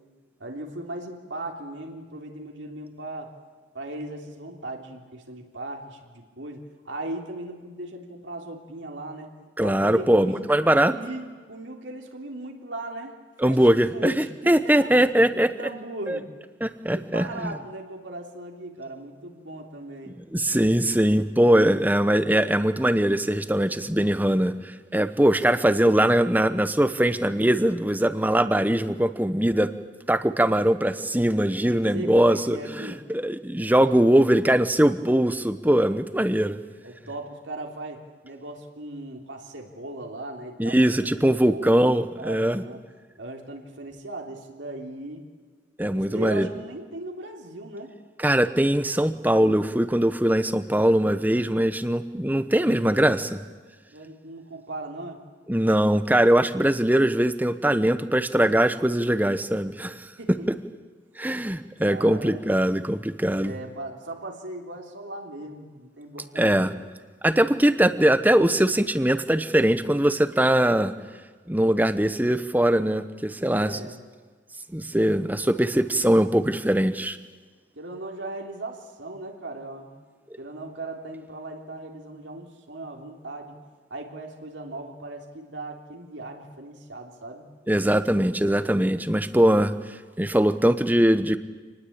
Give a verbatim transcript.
Ali eu fui mais em parque mesmo, aproveitei meu dinheiro mesmo para realizar essas vontades, de questão de parque, esse tipo de coisa. Aí também não pude deixar de comprar umas roupinhas lá, né? Claro, pô, muito mais barato. O mil que eles comem muito lá, né? Hambúrguer. Hambúrguer. Barato, né? Comparação aqui, cara, muito bom também. Sim, sim, pô, é, é, mas é- é muito maneiro esse restaurante, esse Benihana. É, pô, os caras faziam lá na, na- na sua frente, na mesa, os malabarismo com a comida, taca o camarão pra cima, gira o Sei como é que negócio, é, mano. é, joga o ovo, ele cai no seu bolso, pô, é muito maneiro. É top, os caras fazem negócio com, com a cebola lá, né, e tal. Isso, tipo um vulcão, é, Aham. É um restaurante diferenciado. Esse daí. é Esse muito daí eu acho que maneiro. nem tem no Brasil, né? Cara, tem em São Paulo, eu fui quando eu fui lá em São Paulo uma vez, mas não, não tem a mesma graça. Não, não compara, não. É? Não, cara, eu acho que brasileiro às vezes tem o talento pra estragar as coisas legais, sabe? É Cara, complicado, é complicado. é, pra- só pra ser igual é só lá mesmo. Não tem boca É. não. Até porque até, até o seu sentimento tá diferente quando você tá num lugar desse fora, né? Porque, sei lá, É. você, a sua percepção é um pouco diferente. Querendo ou não, já é realização, né, cara? Querendo ou não, o cara tá indo pra lá, ele tá realizando já um sonho, uma vontade. Aí conhece coisa nova, parece que dá aquele ar diferenciado, sabe? Exatamente, exatamente. Mas, pô, a gente falou tanto de, de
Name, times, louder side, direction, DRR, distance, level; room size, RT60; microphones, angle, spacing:
voice 1, 0.4-3.3 3.7-9.3 9.6-10.5 10.8-13.6 13.9-14.9 15.3-16.3 16.9-20.2 31.9-33.0 36.8-41.1 41.5-42.8 43.2-45.2 45.9-47.9 53.9-55.2 60.2-60.5 61.8-62.4 63.4-66.7 73.5-74.0 77.7-79.9 80.4-83.5 83.9-87.4, right 2 dB, 80° right, 1 dB, 3.3 m, -38 dB
voice 2, 9.6-10.9 13.4-15.5 16.1-16.2 16.6-17.2 20.1-29.7 30.1-36.6 40.6-42.6 45.8-46.5 48.2-53.4 55.5-60.1 61.2-63.5 66.4-66.7 67.2-70.9 71.5-73.8 74.7-77.2 87.7-89.7 90.2-91.4, right 1 dB, 10° right, 11 dB, 1.0 m, -21 dB
27.0 x 20.0 x 8.7 m, 1.4 s
head